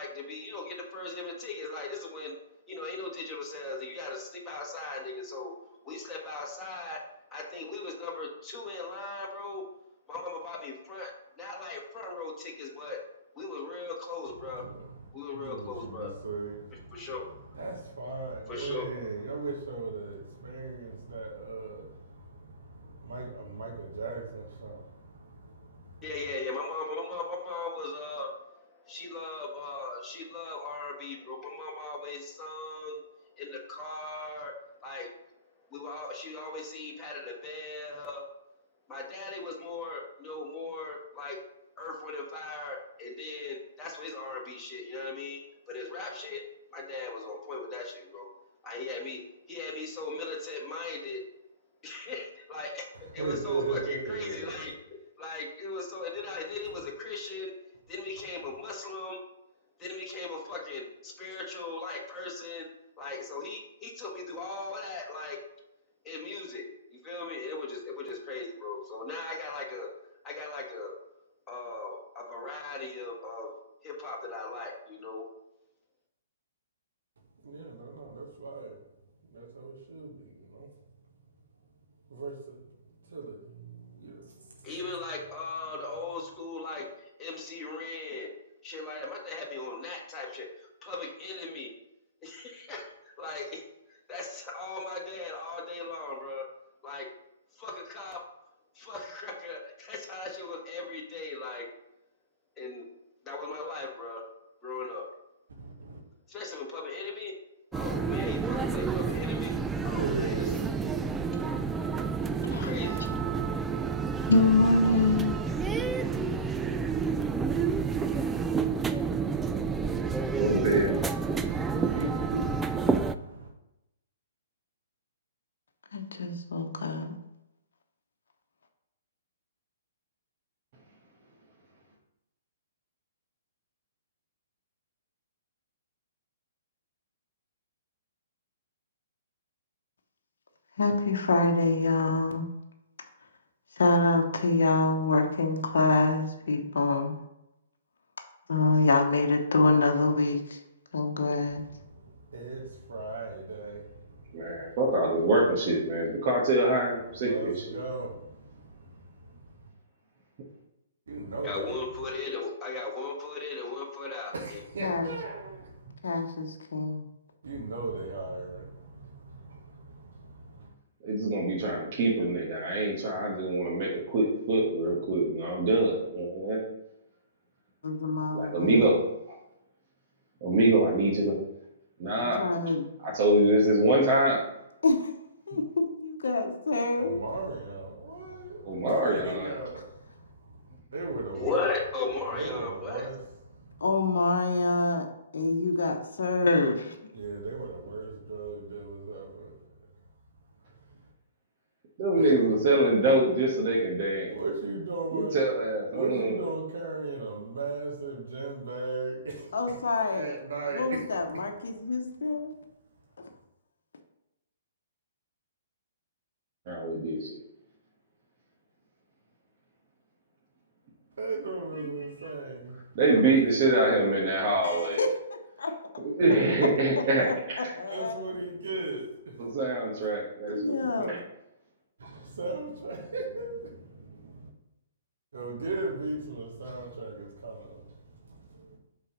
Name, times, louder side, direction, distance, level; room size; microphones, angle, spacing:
voice 1, 0.0-2.4 2.7-5.5 5.8-7.0 7.3-9.6 10.1-13.0 13.3-14.6 15.1-16.1 16.9-17.3 18.5-18.9 26.0-33.0 33.4-34.5 34.8-35.1 35.7-38.2 38.9-41.4 41.8-45.4 45.7-46.4 46.7-48.3 48.6-49.2 49.5-51.2 51.8-52.9 53.1-54.7 55.2-57.5 57.9-59.2 59.8-62.7 63.0-65.4 66.0-66.7 67.0-69.9 70.2-70.9 71.5-73.5 73.8-75.2 84.6-86.9 87.2-88.3 88.6-91.7 92.2-93.6 93.9-96.4 96.8-97.1 97.5-98.2 98.7-101.7 102.6-102.9 103.2-104.2 104.6-105.1 106.3-107.3 107.7-109.5 109.8-110.5 112.6-113.0 161.4-164.6 191.3-193.1, left 3 dB, 15° left, 1.7 m, -38 dB
voice 2, 14.5-15.1 15.3-17.1 17.5-26.1 53.2-54.6 77.4-78.8 79.3-80.7 82.1-82.6 83.0-84.6 105.6-106.0 109.8-111.7 121.3-123.5 151.8-154.8 157.2-159.5 161.1-161.7 164.3-165.9 167.4-170.7 187.0-191.6 192.3-193.2 193.5-193.8 197.1-199.5 202.1-202.3 204.3-205.4 205.9-209.5 210.1-211.0 221.2-222.8 227.9-229.4 232.0-234.5 235.3-238.8, right 3 dB, 75° right, 1.4 m, -37 dB
sound 1, 107.7-123.2, right 5 dB, 10° right, 0.3 m, -29 dB
voice 3, 114.3-115.5 125.9-127.2 140.8-142.5 143.8-147.2 148.5-150.6 150.9-151.6 164.8-165.1 166.0-167.1 177.8-178.9 182.2-182.9 184.8-185.2 185.5-187.2 193.8-195.1 195.3-197.0 209.5-210.3 210.7-212.5 224.6-225.1 225.6-225.7 227.2-227.3 227.7-228.2 230.5-231.2, left 3 dB, 70° left, 0.9 m, -26 dB
voice 4, 120.4-120.9 154.3-157.6 171.0-176.6 178.3-179.0 179.3-179.4 180.4-181.4 182.0-182.4 183.0-184.4 188.6-189.5 202.0-204.3 205.1-206.3 216.7-217.3 222.2-222.3 222.9-225.0 226.0-227.7 229.4-231.2, right 2 dB, 45° right, 1.5 m, -25 dB
5.6 x 4.0 x 5.2 m
hypercardioid pair, 130°, 0 cm